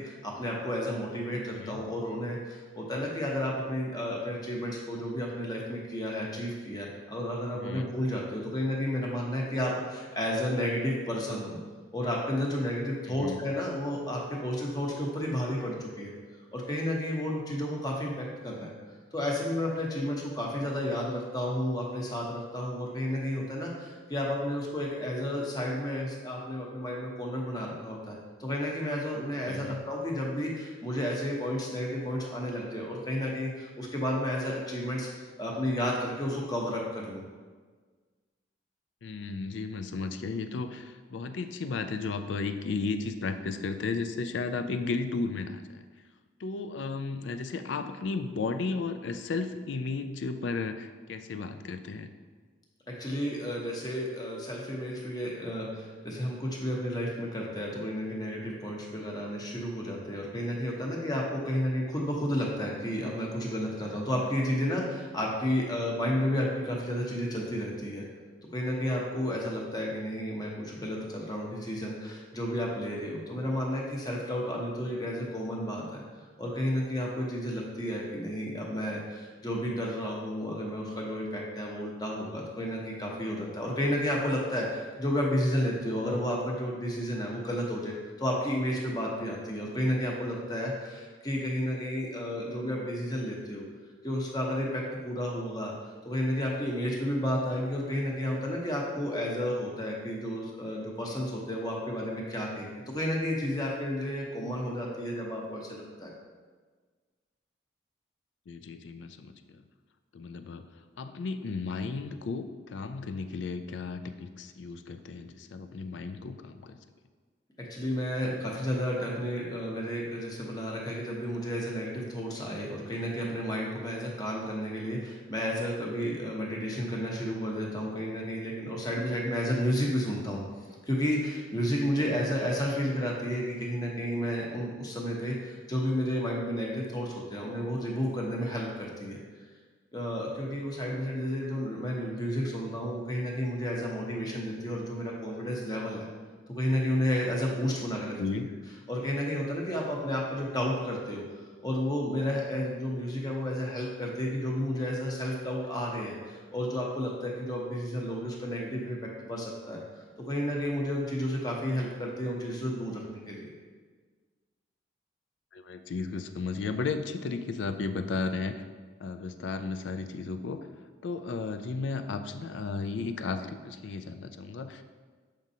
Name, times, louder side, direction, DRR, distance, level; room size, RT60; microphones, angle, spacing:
voice 1, 0.0-11.6 11.9-16.1 16.5-18.7 19.1-37.2 52.9-68.0 68.5-76.0 76.4-93.7 94.0-106.1 117.6-130.4 130.8-139.2 139.9-146.1 146.5-148.1 148.9-151.2 151.6-159.8 160.2-163.5, equal, 20° left, -2 dB, 0.9 m, -32 dB
voice 2, 7.5-7.9 13.1-13.5 29.5-29.9 39.0-45.8 46.4-52.1 108.5-109.6 110.1-110.7 111.0-116.8 148.2-148.5 165.5-168.6 169.0-170.7 171.0-174.8, left 4 dB, 75° left, 9 dB, 0.4 m, -34 dB
7.3 x 5.1 x 2.7 m, 1.5 s
head